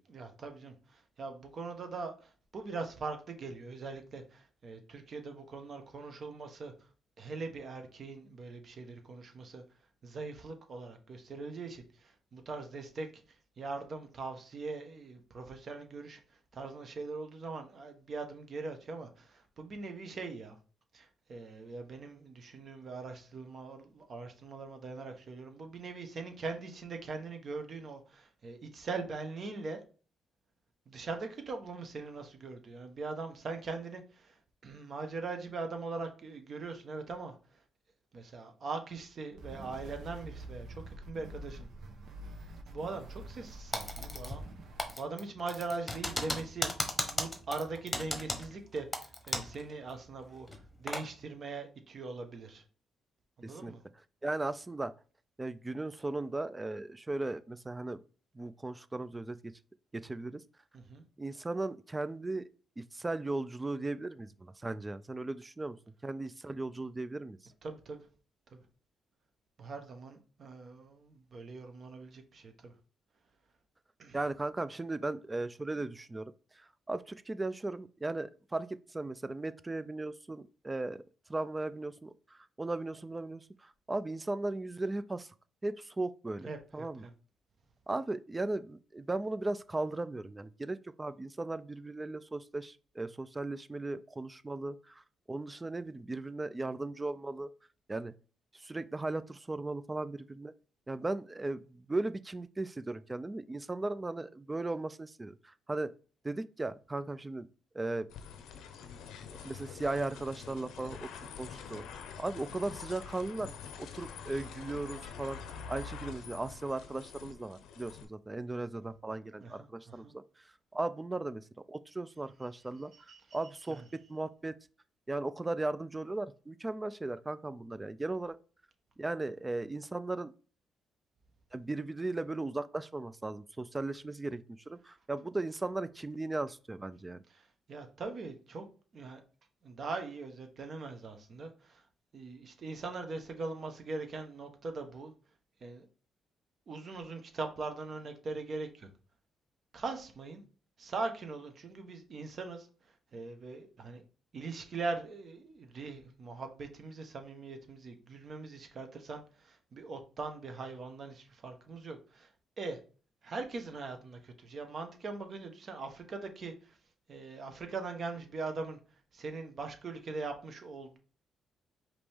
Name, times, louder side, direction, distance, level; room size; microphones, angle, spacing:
voice 1, 0.1-6.7 7.2-9.6 10.0-13.2 13.6-16.2 16.5-20.6 20.9-29.8 30.9-37.4 38.1-41.7 42.7-44.4 45.0-46.7 47.1-50.5 50.8-52.6 53.4-53.8 60.7-61.0 67.6-68.0 68.5-68.6 69.6-72.7 74.0-74.2 86.5-86.6 87.0-87.1 110.8-111.1 119.4-120.1 122.9-123.2 123.7-123.8 137.3-138.7 138.9-139.2 139.6-141.8 142.1-145.1 145.6-145.8 146.7-148.9 149.7-150.4 150.8-152.7 153.1-154.0 154.3-162.3 162.6-162.8 163.2-166.8 167.1-168.8 169.1-171.0, right 3 dB, 50° right, 1.1 m, -41 dB
sound 1, 39.3-44.9, right 1 dB, 70° right, 1.0 m, -46 dB
Typing, 43.7-44.5 44.8-49.6 49.9-50.0 50.5-51.1, left 1 dB, 10° left, 1.1 m, -36 dB
voice 2, 54.2-54.9 55.4-58.0 58.3-59.5 59.9-60.4 61.2-62.5 62.8-67.4 74.1-81.0 81.3-85.3 85.6-87.0 87.9-95.0 95.3-97.5 97.9-98.1 98.5-100.5 100.9-105.9 106.2-107.5 107.7-108.1 109.4-111.1 111.4-113.5 113.8-115.4 115.7-123.8 124.1-124.5 125.1-128.4 129.0-130.3 131.5-137.2, right 2 dB, 20° right, 0.4 m, -37 dB
sound 2, 108.1-118.1, left 6 dB, 85° left, 0.7 m, -46 dB
5.0 x 3.0 x 3.5 m
cardioid pair, 90°, 0 cm